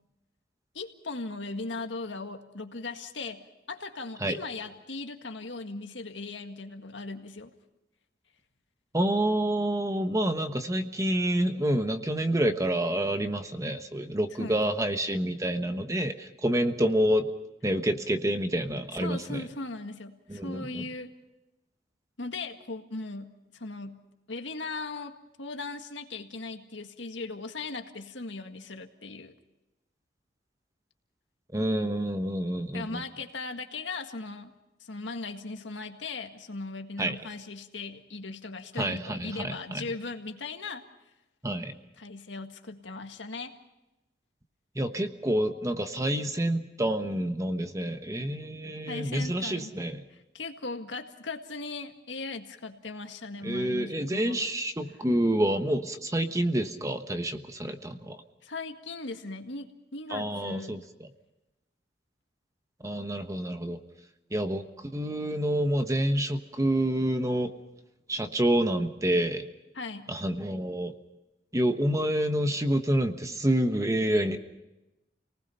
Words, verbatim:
一本のウェビナー動画を録画して、あたかも今やっているかのように見せる エーアイ みたいなのがあるんですよ。ああ、まあなんか最近、うん、な去年ぐらいからありますね。そういう録そう画配信みたいなので、コメントもね、受け付けてみたいな、ありそうそうますね。そうなんですよ。うんうんそううん。いうので、こう、もう、その、ウェビナーを登壇しなきゃいけないっていうスケジュールを抑えなくて済むようにするっていう。うんうんうんうんだからマーケターだけが、その、その万が一に備えて、そのウェビナーを監視している人が一人いれば十分みたいな体制を作ってましたね。いや、結構なんか最先端なんですね。えー、珍しいですね。結構ガツガツに エーアイ 使ってましたね、えー、え、前職はもう最近ですか、退職されたのは。最近ですね、ににがつ。ああ、そうですか。ああ、なるほど、なるほど。いや、僕の、まあ、前職の社長なんて、はい。あの、いや、お前の仕事なんてすぐ エーアイ に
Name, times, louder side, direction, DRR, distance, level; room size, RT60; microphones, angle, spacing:
voice 1, 0.7-7.5 14.4-14.6 19.0-21.1 22.2-24.0 24.3-29.3 32.7-34.5 34.8-40.8 42.0-43.5 48.9-49.7 50.1-54.5 58.4-60.9 69.7-70.1, left 3 dB, 70° left, 6 dB, 1.8 m, -38 dB
voice 2, 8.9-17.3 17.6-19.4 20.3-20.9 31.5-33.0 37.0-37.2 38.8-39.8 41.4-41.7 44.7-50.0 53.4-58.2 60.1-61.1 62.8-63.8 64.3-67.5 68.1-69.4 70.1-70.9 71.5-74.4, right 1 dB, 15° right, 7 dB, 1.2 m, -28 dB
29.5 x 19.5 x 5.6 m, 0.96 s
head